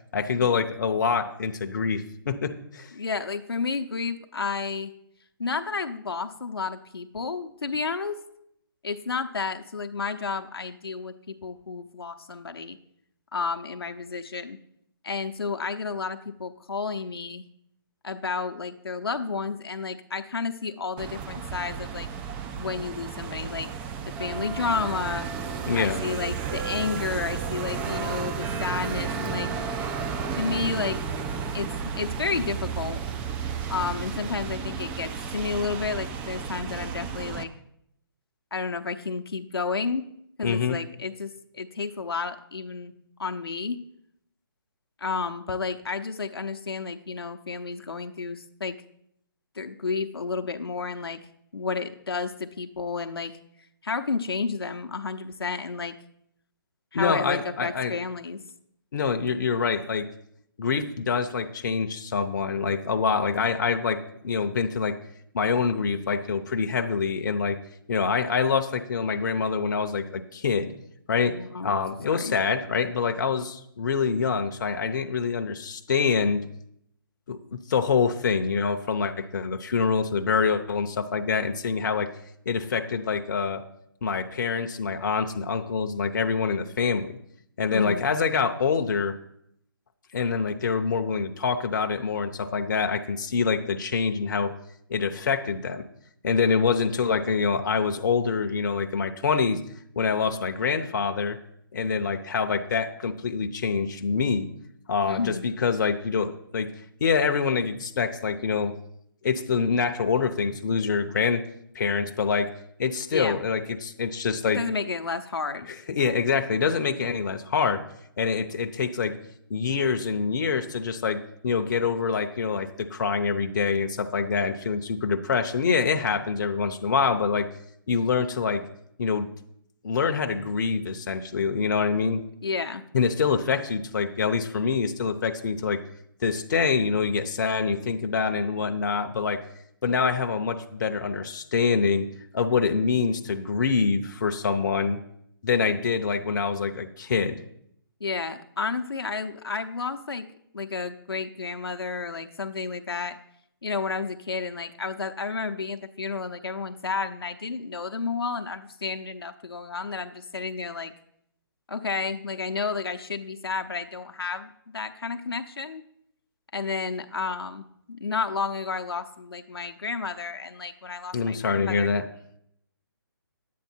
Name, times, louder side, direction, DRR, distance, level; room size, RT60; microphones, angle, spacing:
voice 1, 0.1-2.9 25.7-26.0 40.4-40.8 56.9-58.0 58.9-60.1 60.6-65.0 65.3-67.6 67.9-70.7 71.1-71.4 71.6-76.4 77.3-82.1 82.5-83.6 84.0-87.2 87.6-89.2 90.1-94.5 94.9-95.8 96.2-99.6 100.0-101.4 101.7-104.5 104.9-106.7 107.0-108.7 109.2-111.4 111.7-112.5 112.8-114.6 115.9-117.8 118.2-119.1 119.5-127.5 127.9-128.7 129.0-129.3 129.8-132.2 132.9-135.8 136.2-139.4 139.8-142.1 142.3-145.0 145.4-147.4 171.1-172.0, left 5 dB, 55° left, 6 dB, 0.8 m, -25 dB
voice 2, 3.0-4.9 5.4-8.2 8.8-12.8 13.3-14.6 15.0-17.4 18.0-22.1 22.6-23.7 24.2-25.3 25.8-29.5 30.3-31.0 31.5-33.0 33.7-37.5 38.5-40.1 40.4-42.9 43.2-43.8 45.0-48.8 49.6-51.2 51.5-53.3 53.8-55.9 56.9-58.4 71.4-71.8 72.1-72.3 87.7-88.0 105.1-105.4 113.1-113.4 114.4-115.7 132.4-132.8 148.0-150.3 150.5-153.2 153.6-160.9 161.7-165.8 166.5-171.9, left 4 dB, 80° left, 6 dB, 0.8 m, -31 dB
sound 1, 21.0-37.4, right 6 dB, 10° right, 0.3 m, -32 dB
10.5 x 8.4 x 4.5 m, 0.74 s
figure-of-eight pair, 145°, 12 cm